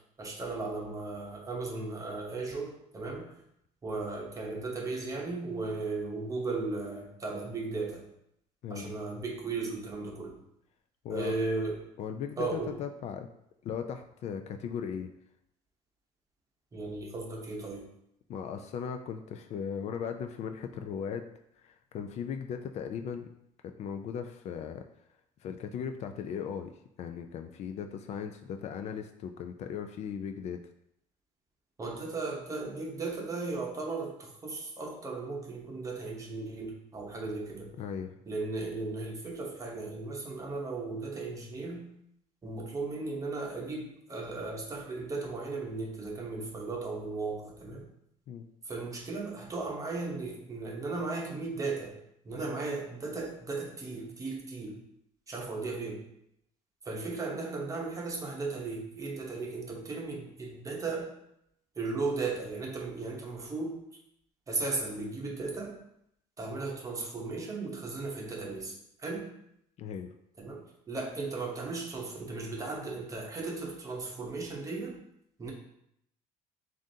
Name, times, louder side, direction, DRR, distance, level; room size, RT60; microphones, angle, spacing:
voice 1, 0.2-3.3 3.8-8.1 8.7-10.4 11.1-11.8 12.4-12.7 16.7-17.9 31.8-37.7 38.3-41.9 42.4-47.9 48.7-52.0 52.2-54.8 55.3-56.0 56.8-61.1 61.8-63.8 64.5-65.8 66.4-69.3 70.4-75.0 75.4-75.5, right 3 dB, 25° right, 0 dB, 0.9 m, -36 dB
voice 2, 8.6-8.9 11.0-11.3 12.0-13.3 13.6-15.1 18.3-21.2 21.6-23.3 23.6-24.8 25.4-26.7 27.0-30.6 37.8-38.1 48.3-48.4 69.8-70.1, left 7 dB, 50° left, 7 dB, 0.4 m, -37 dB
7.2 x 2.6 x 2.7 m, 0.75 s
cardioid pair, 140°, 14 cm